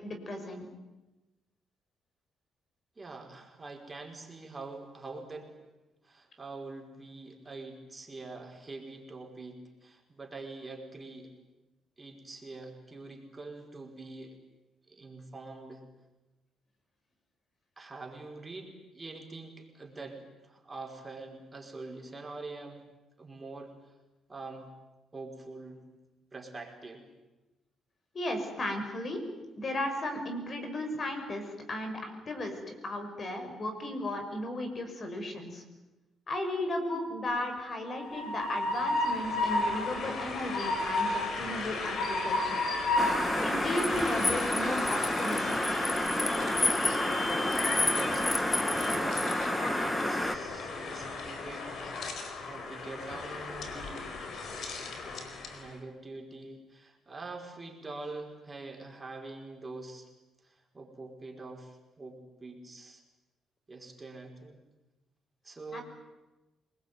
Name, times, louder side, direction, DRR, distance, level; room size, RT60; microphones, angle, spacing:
voice 1, 0.0-0.7 28.1-29.2 29.6-32.6 32.8-35.6 36.3-42.6 43.4-45.7 65.7-65.8, left 1 dB, 40° left, 5 dB, 5.8 m, -35 dB
voice 2, 2.9-5.5 6.0-11.3 12.0-14.4 14.9-15.8 17.8-22.8 23.2-23.9 24.3-24.7 25.1-25.8 26.3-27.1 47.2-51.7 52.0-54.1 55.5-60.1 60.4-63.0 63.7-64.6 65.4-65.8, right 3 dB, 25° right, 1 dB, 5.0 m, -45 dB
Train, 37.9-55.7, left 2 dB, 65° left, 4.5 m, -34 dB
sound 1, 43.0-50.4, left 1 dB, 10° left, 2.1 m, -30 dB
sound 2, 43.8-49.3, left 3 dB, 25° left, 2.1 m, -32 dB
27.0 x 20.5 x 9.5 m, 1.1 s
cardioid pair, 90°, 0 cm